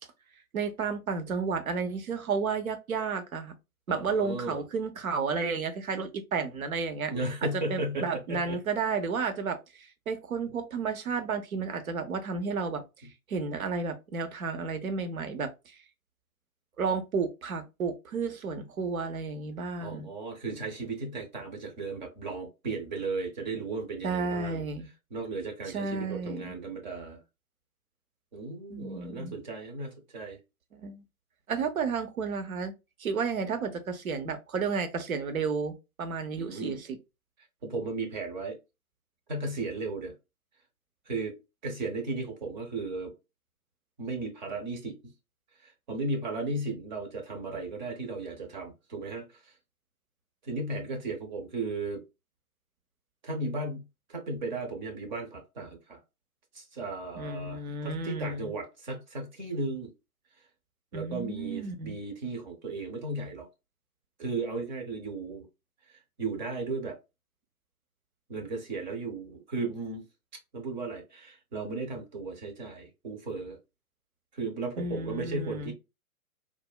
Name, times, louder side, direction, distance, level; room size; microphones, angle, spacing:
voice 1, 0.5-3.5 3.9-7.1 7.7-15.8 16.8-20.1 24.0-24.9 25.7-26.5 28.7-29.3 30.7-31.0 31.5-32.7 33.0-37.0 57.2-58.5 60.9-62.0 74.8-75.7, right 5 dB, 65° right, 0.8 m, -32 dB
voice 2, 3.9-4.6 7.1-8.6 19.8-24.6 25.1-27.2 28.3-30.4 36.4-36.8 37.6-38.6 39.3-40.1 41.1-41.4 41.6-43.1 44.0-45.1 45.6-49.5 50.4-52.0 53.2-53.8 54.1-56.0 56.5-59.9 60.9-63.5 64.2-65.5 65.9-67.0 68.3-70.0 70.5-73.6 74.3-75.7, right 3 dB, 30° right, 0.8 m, -35 dB
3.4 x 2.1 x 2.3 m
figure-of-eight pair, 125°, 45 cm